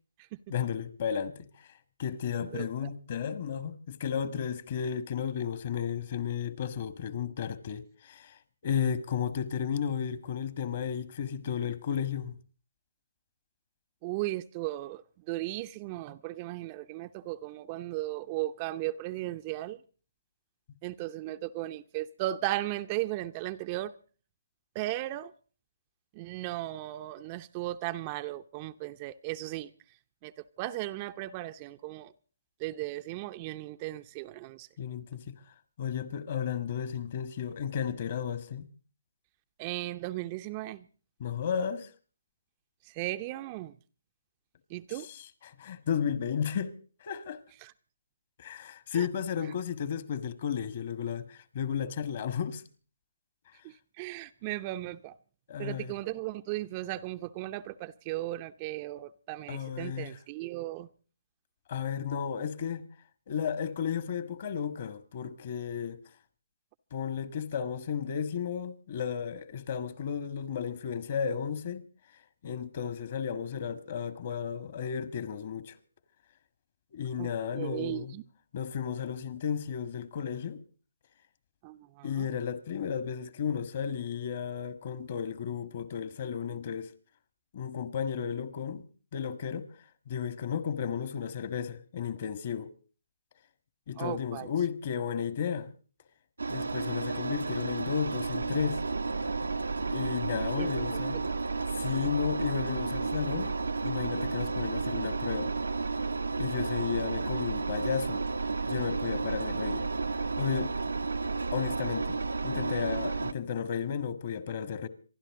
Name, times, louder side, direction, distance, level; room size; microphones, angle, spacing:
voice 1, 0.5-1.7 2.0-8.4 8.6-12.4 34.8-35.4 35.8-38.6 41.2-41.9 45.4-46.7 47.0-47.4 48.4-52.6 55.5-55.9 59.5-60.1 61.7-62.9 63.3-66.0 66.9-71.8 72.4-75.7 76.9-78.2 78.5-80.6 82.0-86.9 87.5-88.8 89.1-89.7 90.1-92.7 93.9-95.7 96.5-98.8 99.9-101.2 101.8-103.5 103.8-105.5 106.4-108.2 108.7-109.9 110.4-110.8 111.5-114.9, left 7 dB, 45° left, 1.7 m, -33 dB
voice 2, 14.0-19.8 20.8-23.9 24.7-25.3 26.1-29.7 30.2-30.3 30.6-32.1 32.6-34.7 39.6-40.9 42.9-43.8 44.7-45.1 47.6-47.7 48.9-49.1 53.6-55.1 55.6-60.9 77.2-77.3 77.6-78.2 81.6-82.3 94.0-94.5 100.5-101.2, right 16 dB, 25° right, 0.7 m, -36 dB
Engine, 96.4-113.3, right 4 dB, 80° right, 0.9 m, -32 dB
27.0 x 12.0 x 3.7 m
figure-of-eight pair, 145°, 0 cm